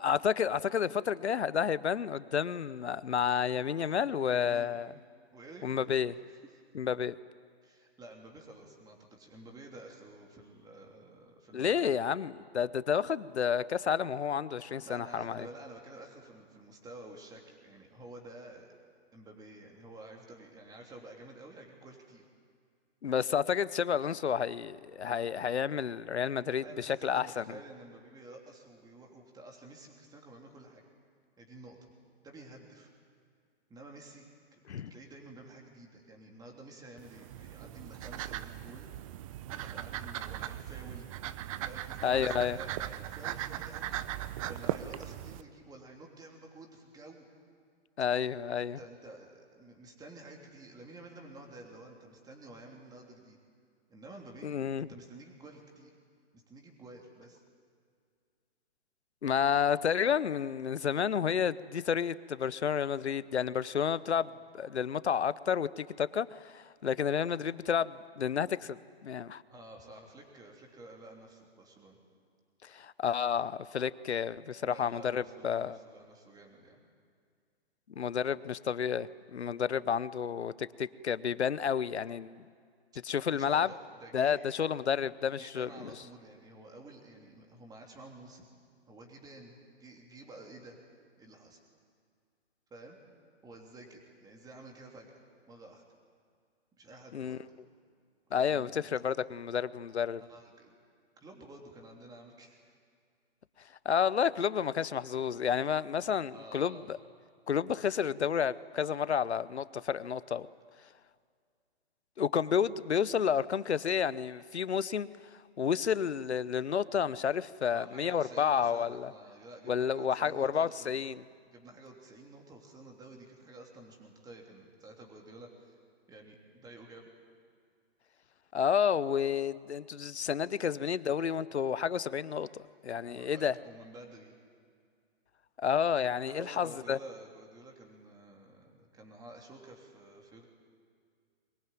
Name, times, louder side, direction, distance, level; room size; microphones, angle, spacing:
voice 1, 0.0-4.9 5.6-6.1 6.7-7.1 11.5-15.5 23.0-27.6 34.7-34.9 42.0-42.6 48.0-48.8 54.4-54.9 59.2-64.3 64.5-68.8 69.0-69.4 72.6-75.8 77.9-82.4 83.0-83.7 84.1-85.9 97.1-97.4 98.3-100.2 103.8-107.0 107.5-110.5 112.2-115.1 115.6-119.1 119.7-121.2 128.5-133.6 135.6-137.0, left 7 dB, 80° left, 0.8 m, -30 dB
voice 2, 4.3-4.8 5.3-6.6 7.6-12.0 14.8-18.7 19.1-22.2 26.6-30.9 31.4-31.8 32.2-32.9 33.7-38.9 39.5-41.0 41.7-44.0 44.4-47.2 48.6-53.4 53.9-55.9 56.3-57.4 69.5-72.0 74.6-76.8 83.3-84.4 85.4-88.5 88.9-90.8 91.2-91.6 92.7-93.0 93.4-95.8 96.7-97.4 98.3-98.7 100.2-100.7 101.2-102.7 106.3-107.0 117.7-121.0 121.4-125.8 126.1-127.1 132.9-134.3 136.2-140.5, right 2 dB, 10° right, 3.3 m, -51 dB
sound 1, 37.0-45.4, right 12 dB, 30° right, 0.7 m, -39 dB
23.0 x 21.5 x 9.2 m
hypercardioid pair, 130°, 33 cm